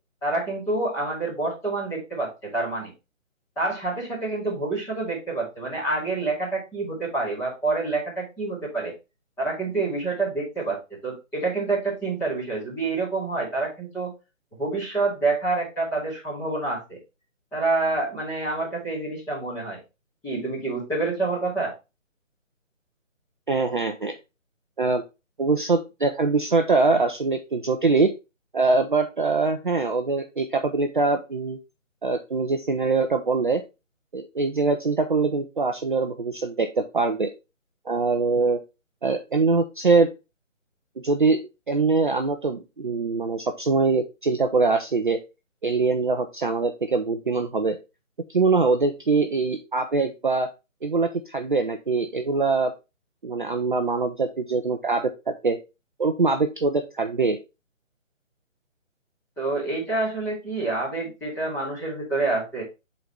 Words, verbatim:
তারা কিন্তু আমাদের বর্তমান দেখতে পাচ্ছে তার মানে। তার সাথে, সাথে কিন্তু ভবিষ্যৎও দেখতে পাচ্ছে। মানে আগের লেখাটা কি হতে পারে বা পরের লেখাটা কি হতে পারে, তারা কিন্তু এই বিষয়টা দেখতে পাচ্ছে। তো এটা কিন্তু একটা চিন্তার বিষয়। যদি এরকম হয় তারা কিন্তু ভবিষ্যৎ দেখার একটা তাদের সম্ভাবনা আছে। তারা মানে আমার কাছে এই জিনিসটা মনে হয়। কি তুমি কি বুঝতে পেরেছো আমার কথা? হ্যাঁ, হ্যাঁ, হ্যাঁ। আহ, ভবিষ্যৎ দেখার বিষয়টা আসলে একটু জটিলই। বাট হ্যাঁ, ওদের এই ক্যাপাবিলিটা, তুমি যে সিনারিওটা বললে, এ- এই জায়গায় চিন্তা করলে কিন্তু আসলে ওরা ভবিষ্যৎ দেখতে পারবে। আর আর এমনি হচ্ছে, যদি এমনি আমরা তো উম, মানে সবসময় চিন্তা করে আসি যে এলিয়েনরা হচ্ছে আমাদের থেকে বুদ্ধিমান হবে। তো কি মনে হয়, ওদের কি এই আবেগ বা এগুলা কি থাকবে নাকি এগুলা, মানে আমরা মানব জাতির যে কোনো একটা আবেগ থাকে, ওরকম আবেগ কি ওদের থাকবে? তো এইটা আসলে কি আবেগ যেটা মানুষের ভিতরে আছে,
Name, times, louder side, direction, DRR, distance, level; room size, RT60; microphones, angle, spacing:
voice 1, 0.2-2.9 3.6-8.9 9.4-14.1 14.6-17.0 17.5-19.8 20.2-21.7 59.4-62.6, right 3 dB, 5° left, -9 dB, 2.4 m, -27 dB
voice 2, 23.5-24.2 24.8-25.0 25.4-28.1 28.5-31.6 32.0-33.6 34.1-37.3 37.9-38.6 39.0-40.1 41.0-41.4 41.7-45.2 45.6-47.8 48.3-50.5 50.8-52.7 53.2-55.6 56.0-57.4, right 3 dB, 40° right, 6 dB, 0.5 m, -23 dB
7.6 x 4.0 x 3.3 m, 0.26 s
figure-of-eight pair, 160°, 40 cm